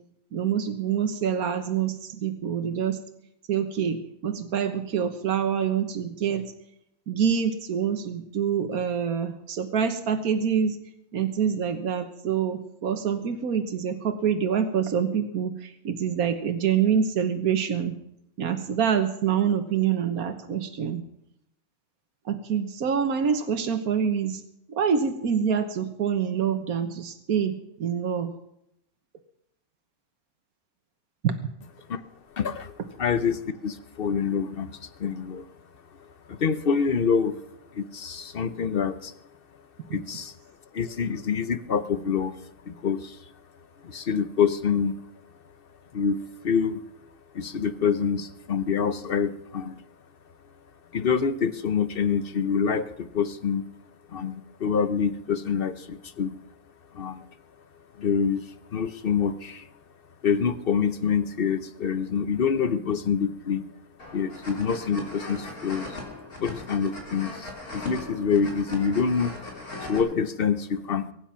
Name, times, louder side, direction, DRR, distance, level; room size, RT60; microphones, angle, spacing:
voice 1, 0.3-3.0 3.5-6.4 7.1-10.8 11.1-17.9 18.4-21.0 22.2-24.4 24.7-28.3 31.2-31.3, right 7 dB, 85° right, 7 dB, 1.6 m, -26 dB
voice 2, 32.3-35.5 36.0-37.4 37.7-39.1 39.9-40.3 40.7-42.4 42.7-43.2 43.8-44.9 45.9-46.8 47.3-49.8 50.9-53.7 54.1-54.3 54.6-56.3 56.9-57.3 58.0-59.7 60.2-63.6 64.1-66.0 66.4-69.4 69.8-71.1, left 6 dB, 45° left, 12 dB, 0.9 m, -26 dB
sound 1, 64.0-70.0, left 2 dB, 90° left, 4.2 m, -39 dB
23.5 x 10.0 x 5.8 m, 0.77 s
omnidirectional pair, 1.5 m